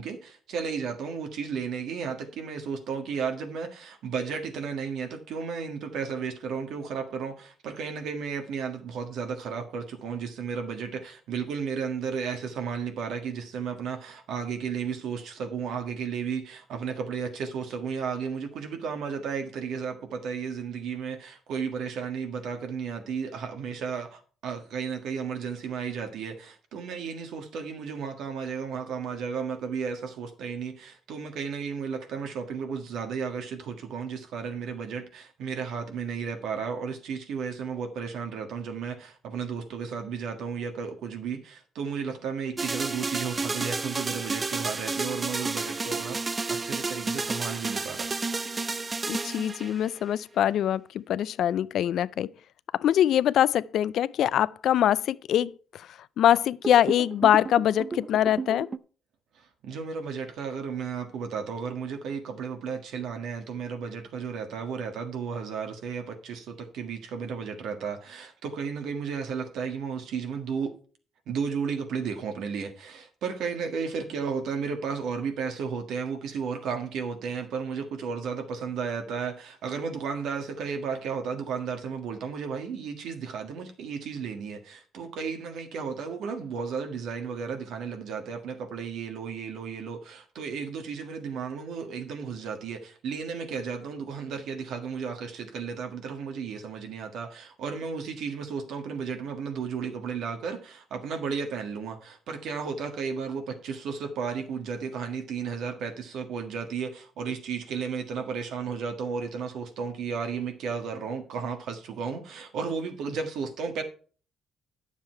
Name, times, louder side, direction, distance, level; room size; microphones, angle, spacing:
voice 1, 0.0-48.1 59.4-70.7 71.3-113.8, right 6 dB, 80° right, 1.6 m, -33 dB
sound 1, 42.6-50.1 56.6-58.8, right 3 dB, 30° right, 0.5 m, -31 dB
voice 2, 49.1-52.3 52.7-55.5 56.2-58.7, left 11 dB, 75° left, 0.3 m, -23 dB
9.7 x 7.2 x 4.5 m
cardioid pair, 90°, 0 cm